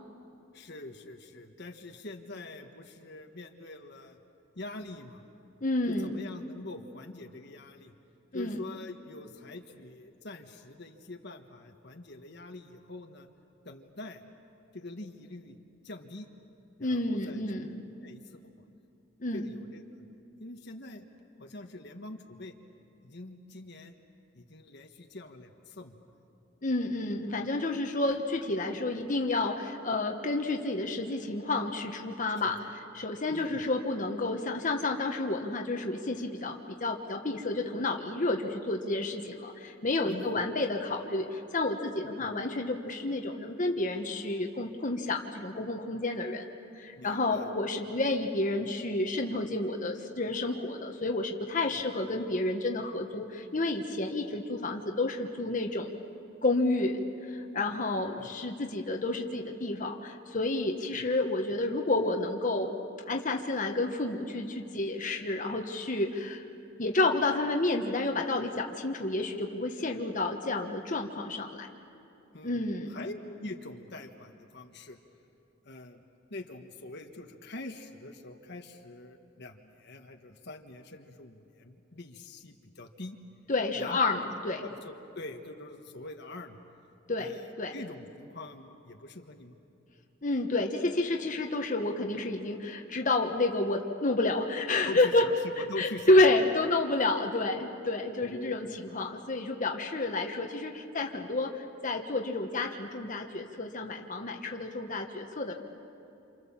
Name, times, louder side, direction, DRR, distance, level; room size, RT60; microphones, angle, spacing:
voice 1, 0.5-4.2 4.5-5.2 5.9-7.9 8.3-13.3 13.6-14.2 14.7-15.6 15.8-16.3 16.8-17.7 18.0-18.4 19.3-19.9 20.4-21.1 21.4-22.5 23.0-23.9 24.3-25.9 32.4-32.6 33.3-33.6 40.0-40.4 42.0-42.3 47.0-47.5 51.7-51.8 58.2-58.3 60.9-61.1 72.3-75.0 75.6-76.0 76.3-83.2 83.8-84.2 84.6-86.6 87.2-89.5 94.8-96.4 98.2-99.0, left 2 dB, 60° left, 4 dB, 1.4 m, -44 dB
voice 2, 5.6-6.1 8.3-8.6 16.8-17.8 19.2-19.5 26.6-32.6 32.9-46.5 46.8-56.0 56.4-62.7 63.1-66.4 66.8-71.7 72.4-73.0 83.5-84.6 87.1-87.7 90.2-95.2 95.8-105.5, left 2 dB, 40° left, 2 dB, 1.4 m, -30 dB
28.5 x 28.5 x 7.4 m, 2.8 s
head